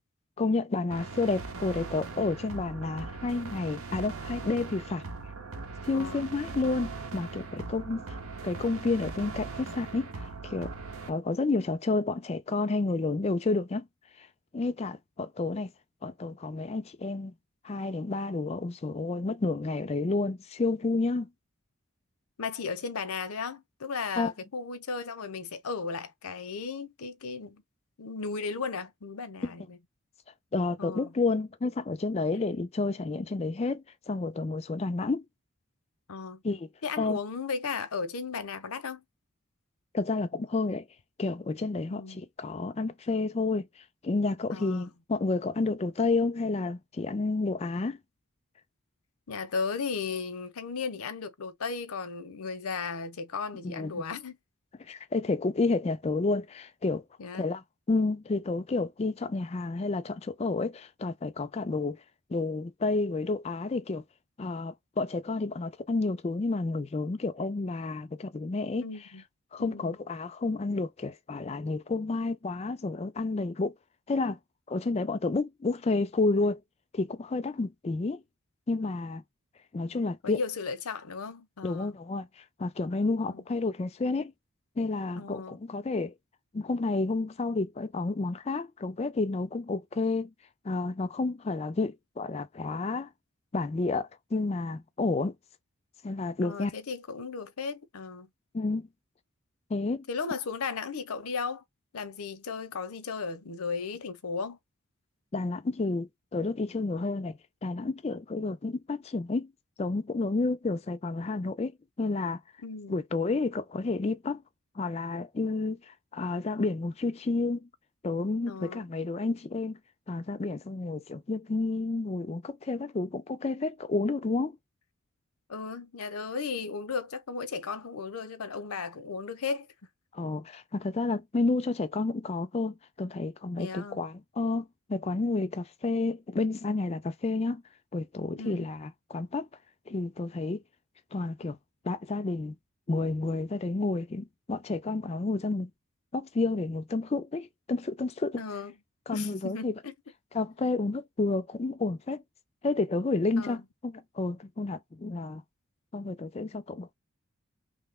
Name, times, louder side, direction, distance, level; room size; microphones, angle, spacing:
voice 1, 0.4-5.0 5.8-8.1 8.4-10.1 10.4-10.7 11.1-13.9 14.2-14.3 14.5-15.7 16.0-17.3 17.6-21.3 24.2-24.3 29.4-29.5 30.5-35.2 36.4-36.7 37.0-37.2 39.9-40.9 41.2-43.7 44.0-48.0 53.6-53.9 54.9-57.0 57.3-57.6 57.9-62.0 62.3-64.0 64.4-68.9 69.5-73.7 74.1-74.4 74.7-76.6 76.9-78.2 78.7-79.2 79.7-80.4 81.6-82.3 82.6-84.3 84.8-86.1 86.5-90.3 90.6-93.1 93.5-95.3 96.0-96.7 98.5-98.9 99.7-100.0 105.3-109.5 109.8-111.7 112.0-112.4 112.9-114.4 114.8-117.7 118.0-119.8 120.1-124.5 130.1-137.6 137.9-139.5 139.9-140.6 141.1-141.6 141.8-142.5 142.9-145.7 146.1-148.4 149.1-149.7 150.3-152.2 152.6-155.4 155.9-156.9, left 3 dB, 30° left, 0.3 m, -30 dB
Morphed Drum Loop, 0.9-11.1, right 4 dB, 75° right, 0.8 m, -40 dB
voice 2, 5.9-6.3 22.4-27.6 28.0-29.8 30.8-31.1 36.1-36.4 36.8-39.0 41.9-42.2 44.5-44.9 49.3-54.4 57.2-57.5 68.8-69.2 69.6-70.0 80.2-82.0 83.3-83.4 85.2-85.6 96.4-98.3 100.1-101.6 101.9-104.6 112.6-113.0 118.5-118.8 125.5-129.7 133.6-134.1 138.4-138.7 148.4-148.7 149.1-149.9 153.4-153.6, left 5 dB, 85° left, 0.7 m, -35 dB
3.1 x 2.1 x 3.6 m
head